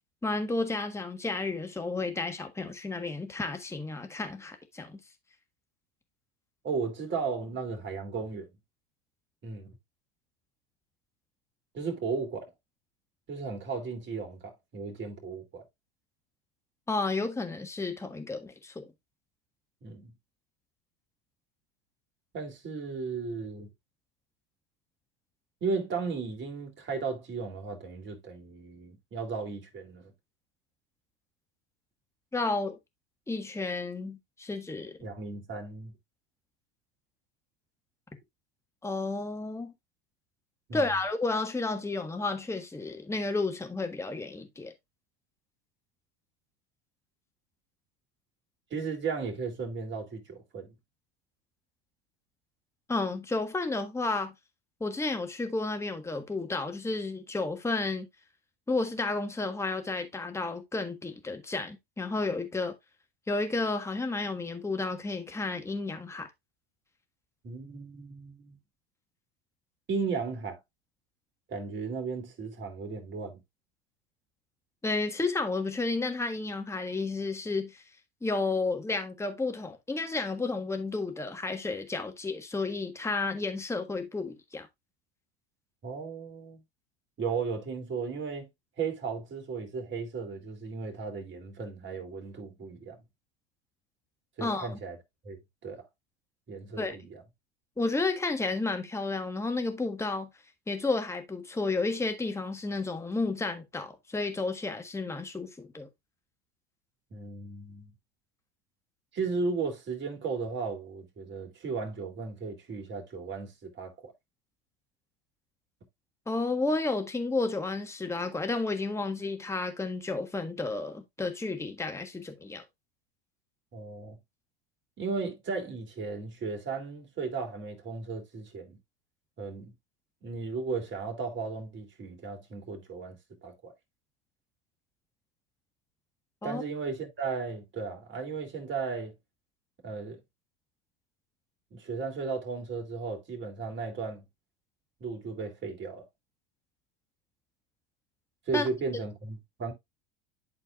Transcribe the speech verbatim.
蛮多家长假日的时候会带小朋友去那边踏青啊、看海这样子。哦，我知道那个海洋公园，嗯，就是博物馆，就是很靠近基隆港有一间博物馆。哦，有可能是同一个，没错。嗯，但是因为当你已经开到基隆的话，等于就等于要绕一圈了。绕一圈是指阳明山。哦，对啊，如果要去到基隆的话，确实那个路程会比较远一点。其实这样也可以顺便绕去九份。嗯，九份的话，我之前有去过那边有个步道，就是九份，如果是搭公车的话，要再搭到更底的站，然后有一个有一个好像蛮有名的步道，可以看阴阳海。嗯，阴阳海，感觉那边磁场有点乱。对，磁场我不确定，但它阴阳海的意思是有两个不同，应该是两个不同温度的海水的交界，所以它颜色会不一样。哦，有有听说，因为黑潮之所以是黑色的，就是因为它的盐分还有温度不一样，所以看起来会、嗯、对啊，颜色不一样。我觉得看起来是蛮漂亮，然后那个步道也做的还不错，有一些地方是那种木栈道，所以走起来是蛮舒服的。嗯，其实如果时间够的话，我觉得去完九份可以去一下九弯十八拐。哦，我有听过九弯十八拐，但我已经忘记它跟九份的的距离大概是怎么样。哦，因为在以前雪山隧道还没通车之前，嗯，你如果想要到花东地区，一定要经过九弯十八拐。但是因为现在，对啊啊，因为现在，呃，雪山隧道通车之后，基本上那一段路就被废掉了，所以就变成观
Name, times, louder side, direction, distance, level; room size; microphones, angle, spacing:
voice 1, 0.2-5.0 16.9-18.9 32.3-32.8 33.3-35.0 38.8-39.7 40.7-44.7 52.9-54.3 54.8-58.1 58.7-62.7 63.3-66.3 74.8-77.8 78.2-84.7 94.4-94.7 96.8-97.0 97.8-100.3 100.7-105.9 116.3-122.6 136.4-136.6 148.5-148.7, left 3 dB, 10° left, 1.5 m, -32 dB
voice 2, 6.6-8.5 9.4-9.8 11.7-12.5 13.3-15.6 19.8-20.1 22.3-23.7 25.6-30.1 35.0-35.9 40.7-40.8 48.7-50.7 67.4-68.6 69.9-70.6 71.5-73.4 85.8-86.6 87.2-88.5 88.8-93.0 94.4-95.0 95.2-95.8 96.5-97.2 107.1-107.9 109.1-114.1 123.7-124.2 125.0-128.8 129.4-129.7 130.2-133.7 136.4-139.1 139.8-140.2 141.7-144.2 145.0-146.0 148.5-149.7, right 4 dB, 35° right, 3.0 m, -35 dB
11.5 x 4.5 x 2.5 m
hypercardioid pair, 85°, 31 cm